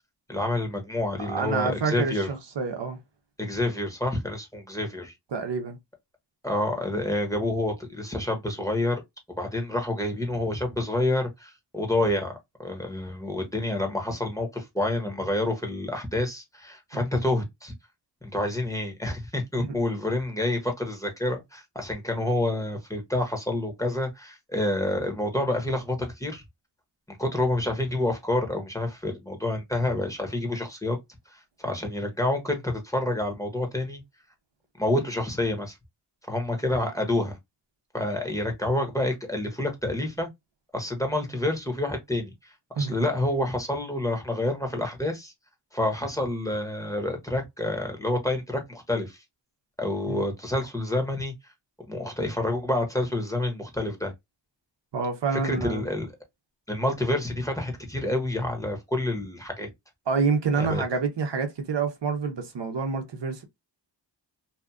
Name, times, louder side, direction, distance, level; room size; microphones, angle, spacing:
voice 1, 0.3-2.3 3.4-5.1 6.4-9.0 9.3-17.7 18.2-26.4 27.1-31.0 31.3-34.0 34.8-35.8 36.3-37.4 37.9-40.3 40.7-42.3 42.8-45.3 45.7-49.2 49.8-51.3 51.9-54.1 55.4-56.1 56.7-59.7 60.6-60.8, left 1 dB, 5° left, 1.0 m, -28 dB
voice 2, 1.2-3.0 5.3-5.8 19.6-19.7 42.8-43.0 50.1-50.2 54.9-55.8 60.1-63.4, right 5 dB, 65° right, 0.8 m, -27 dB
2.8 x 2.4 x 2.3 m
cardioid pair, 70°, 46 cm